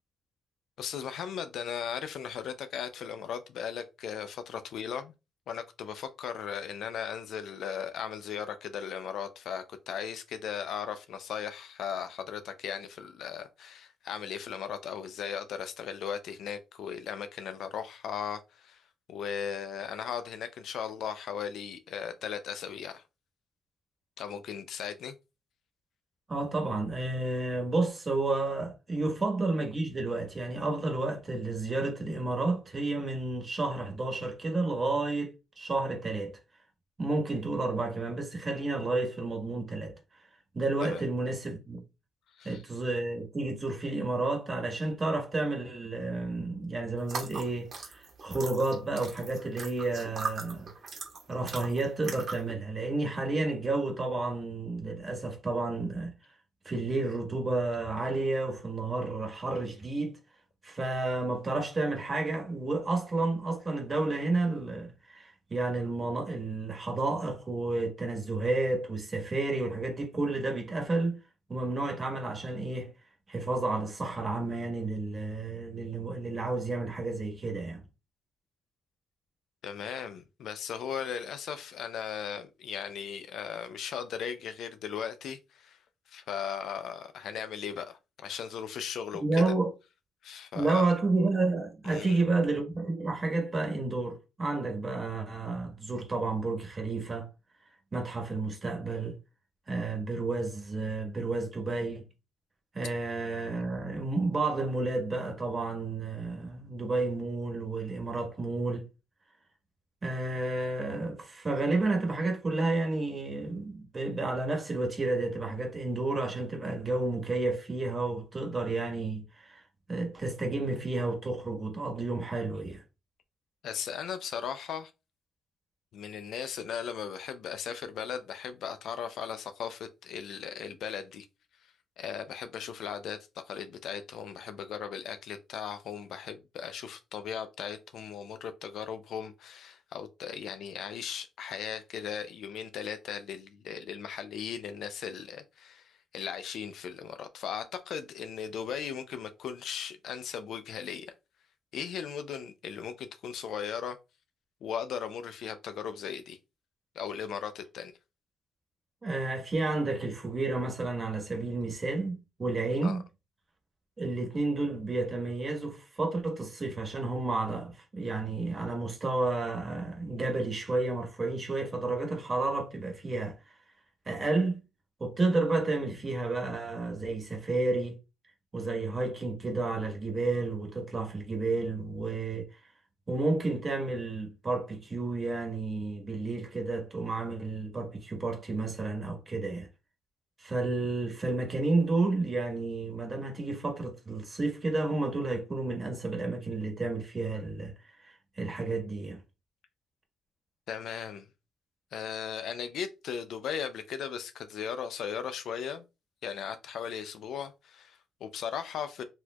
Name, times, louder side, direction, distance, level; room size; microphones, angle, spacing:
voice 1, 0.8-5.1 5.5-18.8 19.1-23.0 24.2-25.2 40.8-41.0 42.4-42.6 79.6-85.8 86.1-89.4 90.2-90.9 91.8-92.2 123.6-124.9 125.9-131.3 132.0-133.2 133.5-151.1 151.7-154.0 154.6-156.4 156.9-157.9 162.8-163.0 200.7-201.3 201.9-205.8 206.2-209.0, left 8 dB, 75° left, 0.4 m, -37 dB
voice 2, 26.3-36.4 37.0-40.0 40.5-41.8 42.4-50.7 51.3-56.1 56.6-60.2 60.6-71.2 71.5-72.9 73.3-77.8 89.2-89.7 90.5-97.3 97.9-99.1 99.7-102.1 102.7-108.9 110.0-119.6 119.9-122.8 159.0-163.0 164.0-173.4 174.0-174.6 175.0-178.0 178.5-182.5 183.1-189.7 190.4-199.2, right 2 dB, 30° right, 1.4 m, -31 dB
sound 1, 47.0-52.5, right 4 dB, 55° right, 1.4 m, -39 dB
4.2 x 2.7 x 2.3 m
cardioid pair, 90°, 0 cm